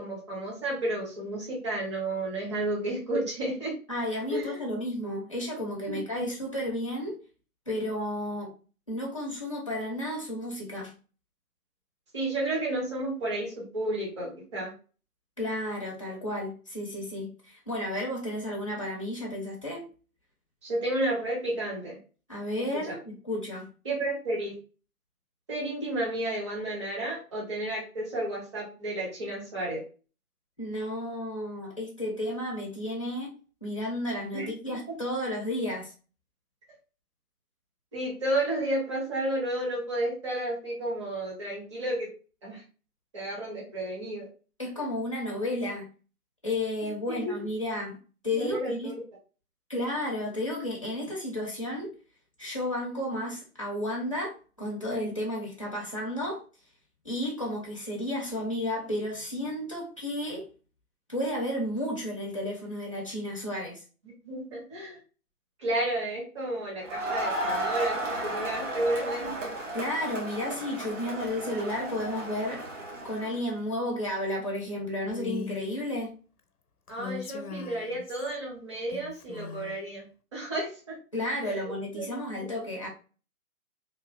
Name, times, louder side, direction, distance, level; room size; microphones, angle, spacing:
voice 1, 0.0-3.7 4.3-4.6 5.9-6.3 12.1-14.7 20.6-22.0 22.6-23.0 23.8-24.6 25.5-29.8 34.3-34.5 34.9-35.0 37.9-42.1 42.4-42.6 43.1-44.3 47.1-47.4 48.3-48.9 64.0-65.0 65.6-69.5 76.9-80.1 80.3-81.0 81.4-82.5, right 1 dB, 20° right, 0.8 m, -32 dB
voice 2, 3.9-7.2 7.7-8.5 8.9-10.9 15.4-19.9 22.3-23.7 30.6-33.3 33.6-35.9 44.6-45.9 46.4-48.0 48.2-48.9 49.7-51.9 52.4-56.4 57.0-60.5 61.1-63.8 69.7-72.7 73.0-76.2 81.1-82.9, left 1 dB, 25° left, 0.5 m, -32 dB
Crowd, 66.8-73.4, right 1 dB, 55° right, 1.1 m, -34 dB
Female speech woman speaking, 75.1-75.8 76.9-78.4 78.9-79.8, left 6 dB, 80° left, 0.6 m, -40 dB
3.1 x 2.3 x 2.5 m
figure-of-eight pair, 145°, 45 cm